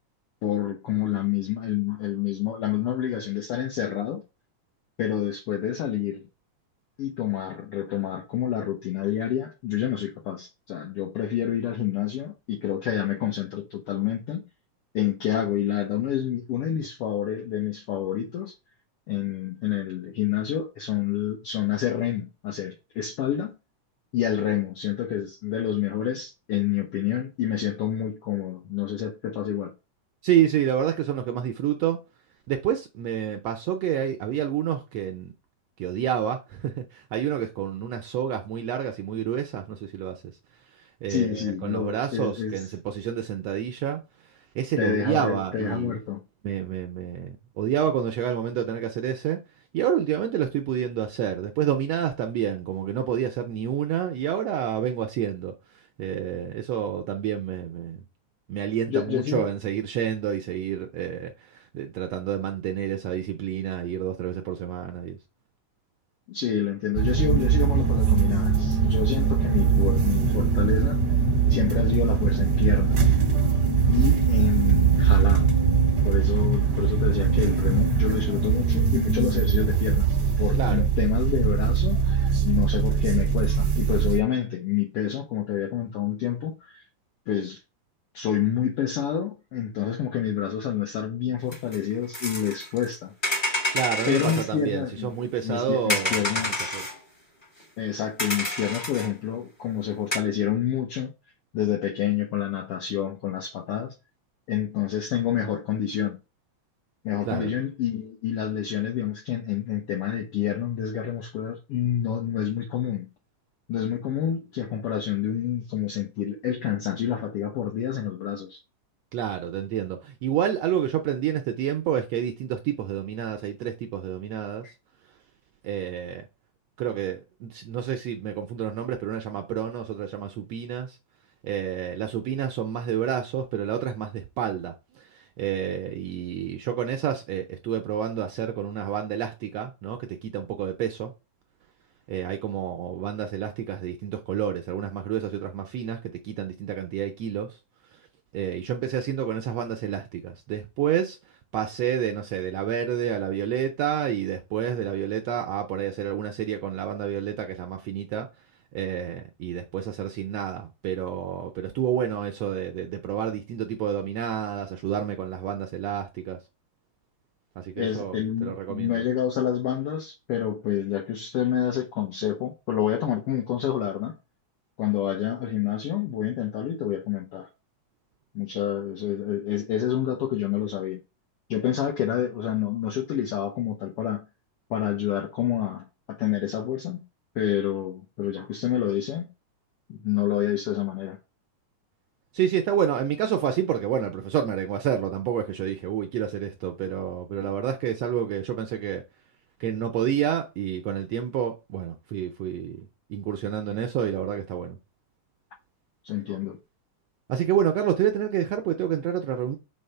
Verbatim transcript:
por como la misma, el, el mismo, la misma obligación de estar encerrado, pero después de salir y tomar, retomar como la rutina diaria, yo ya no soy capaz. O sea, yo prefiero ir al gimnasio y creo que allá me concentro totalmente en qué hago. Y la verdad, uno de, mi- uno de mis favore- de mis favoritos en, en el gimnasio son, son hacer remo, hacer espalda y al remo. Siento que es de los mejores, en mi opinión, y me siento muy cómodo. No sé si te pasa igual. Sí, sí, la verdad es que son los que más disfruto. Después me pasó que hay- había algunos que, que odiaba. Hay uno que es con unas sogas muy largas y muy gruesas, no sé si lo haces. Sí, Eh, sí, con los lo, es, brazos que en se- es- posición de sentadilla. Ese te lo deja, odiaba te deja y muerto. me, me- me odiaba cuando llegaba el momento de tener que hacer ese. Y ahora últimamente lo estoy pudiendo hacer. Después dominadas también, como que no podía hacer ni una y ahora vengo haciendo. Eh, eso también me, me- me alienta Yo, yo mucho sí, en seguir yendo y seguir eh, de- tratando de mantener esa disciplina, ir dos, tres veces por semana y eso. sí, lo entiendo. Yo sigo, yo sigo malo para las dominadas. Yo siento que mi, for- mi fortaleza siempre ha sido la fuerza en pierna y en jalar. Por eso, por eso te decía que el remo yo lo disfruto mucho y mucho los ejercicios de pierna. Porque Claro. en temas de brazo, no sé por qué me cuesta. Y pues obviamente mi peso, como te había comentado un tiempo, pues soy muy pesado, entonces como que mis brazos al no estar bien fortalecidos les cuesta. Claro, a mí me Pero pasa mis también. piernas, Si sos muy mis, pie- mis pesado, es mucho hacer. piernas, exacto, y mis piernas, por ejemplo, como se fortalecieron mucho desde pequeño con la natación, con las patadas, entonces tengo mejor condición, mejor Claro. condición y, y las lesiones, digamos que en, en- en tema de pierna, un desgarre muscular, no, no es muy común. No es muy común que a comparación de un, como sentir el cansancio y la fatiga por días en los brazos. Claro, te entiendo. Igual algo que yo aprendí en este tiempo es que hay distintos tipos de dominadas, hay tres tipos de dominadas. Eh, Creo que, no sé si me confundo los nombres, pero una se llama pronos, otra se llama supinas. Eh, las supinas son más de brazos, pero la otra es más de espalda. Eh, y yo con esas eh, estuve probando hacer con una banda elástica, ¿no? Que te quita un poco de peso. Eh, hay como bandas elásticas de distintos colores, algunas más gruesas y otras más finas, que te quitan distinta cantidad de kilos. Eh, y yo empecé haciendo con esas bandas elásticas. Después pasé de, no sé, de la verde a la violeta y después de la violeta a por ahí hacer alguna serie con la banda violeta que es la más finita eh, y después hacer sin nada. Pero, pero estuvo bueno eso de, de- de probar distintos tipos de dominadas, ayudarme con las bandas elásticas. Así que Es, eso te lo el- no he recomiendo. llegado a usar las bandas, pero pues ya que usted me da ese consejo, pues lo voy a tomar como un consejo, la verdad. Cuando vaya al gimnasio, voy a intentarlo y te voy a comentar. Muchas, ese, es- ese es un dato que yo no lo sabía. Yo pensaba que era, de- o sea, no, no se utilizaba como tal para, para ayudar como a, a tener esa fuerza, pero, pero ya que usted me lo dice, no lo había visto de esa manera. Sí, sí, está bueno. En mi caso fue así porque, bueno, el profesor me arengó a hacerlo. Tampoco es que yo dije, uy, quiero hacer esto, pero, pero la verdad es que es algo que yo pensé que, que no podía y con el tiempo, bueno, fui, fui incursionando en eso y la verdad que está bueno. Se entiendo. Así que bueno, Carlos, te voy a tener que dejar porque tengo que entrar a otra reunión.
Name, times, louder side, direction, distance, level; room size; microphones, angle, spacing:
voice 1, 0.4-4.2 5.0-6.2 7.0-14.5 14.9-18.5 19.1-23.6 24.1-29.7 41.1-42.6 44.8-46.2 58.9-59.5 66.3-71.0 71.5-73.0 73.9-75.5 76.0-80.1 80.4-86.8 87.3-87.6 88.1-93.1 94.1-96.8 97.8-101.1 101.5-104.0 104.5-106.2 107.0-113.1 113.7-118.6 124.6-124.7 167.8-174.2 174.8-177.5 178.3-181.0 181.5-184.3 184.7-187.1 187.3-189.3 189.9-191.2 203.7-203.8 206.0-206.6, left 10 dB, 75° left, 1.3 m, -28 dB
voice 2, 30.2-32.0 32.5-35.3 35.8-40.2 41.0-44.0 44.5-45.9 46.4-49.4 49.7-55.5 56.0-58.0 58.5-65.2 80.6-80.8 93.7-96.9 107.3-107.5 119.1-124.7 125.6-126.2 126.8-131.0 131.4-141.1 142.1-146.0 146.2-147.6 148.3-151.2 151.5-158.3 158.7-166.4 167.6-169.0 192.3-199.0 199.6-202.8 203.1-204.8 207.3-209.6, right 10 dB, 80° right, 1.5 m, -29 dB
sound 1, 66.9-84.2, right 6 dB, 60° right, 1.1 m, -21 dB
sound 2, 91.5-91.8 92.1-92.9 93.2-94.5 95.9-97.0 97.6-97.7 98.2-99.1 100.1-100.2, left 1 dB, 35° left, 0.8 m, -28 dB
5.5 x 3.9 x 5.4 m
omnidirectional pair, 3.6 m